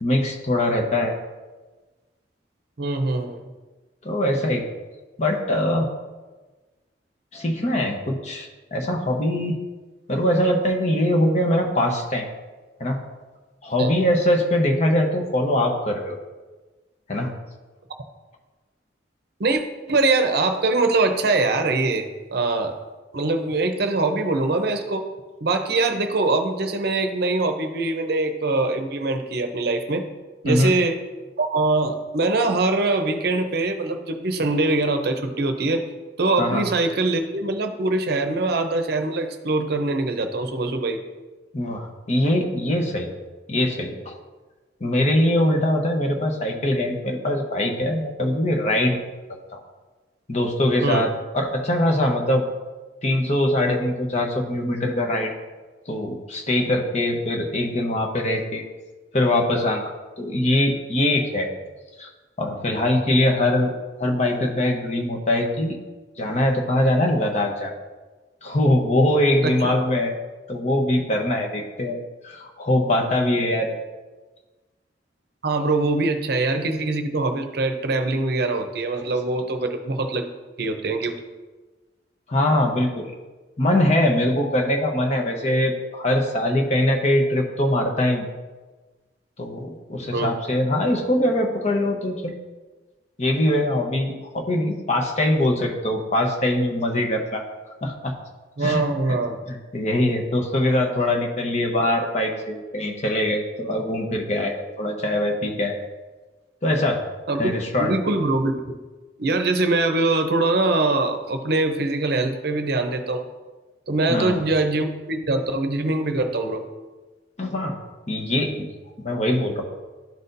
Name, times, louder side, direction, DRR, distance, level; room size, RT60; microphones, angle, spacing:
voice 1, 0.0-1.1 4.0-4.6 5.2-5.9 7.3-9.6 10.1-12.3 12.8-13.0 13.6-16.2 17.1-17.3 30.5-30.7 36.4-36.6 41.5-43.1 43.5-44.1 44.8-49.0 49.5-49.6 50.3-52.4 53.0-55.3 55.9-58.6 59.1-61.5 62.0-62.1 62.4-63.7 64.0-65.8 66.2-67.7 68.4-70.2 70.5-72.0 72.2-73.8 82.3-83.1 83.6-88.3 89.4-92.3 93.2-97.4 97.8-98.1 98.6-99.2 99.5-105.8 106.6-107.0 107.4-107.9 114.1-114.4 117.4-117.8 118.1-118.7 119.0-119.6, left 1 dB, 40° left, 1 dB, 0.9 m, -22 dB
voice 2, 2.8-3.4 13.8-13.9 19.4-19.6 19.9-22.8 23.1-25.0 25.4-30.0 30.4-31.0 31.4-35.8 36.2-41.0 50.8-51.1 69.4-69.8 75.4-80.3 80.6-81.1 90.1-90.3 98.6-99.4 107.3-107.5 107.9-108.5 109.2-113.2 113.9-116.6, right 2 dB, 60° right, 6 dB, 0.6 m, -23 dB
12.0 x 4.1 x 2.6 m, 1.3 s
head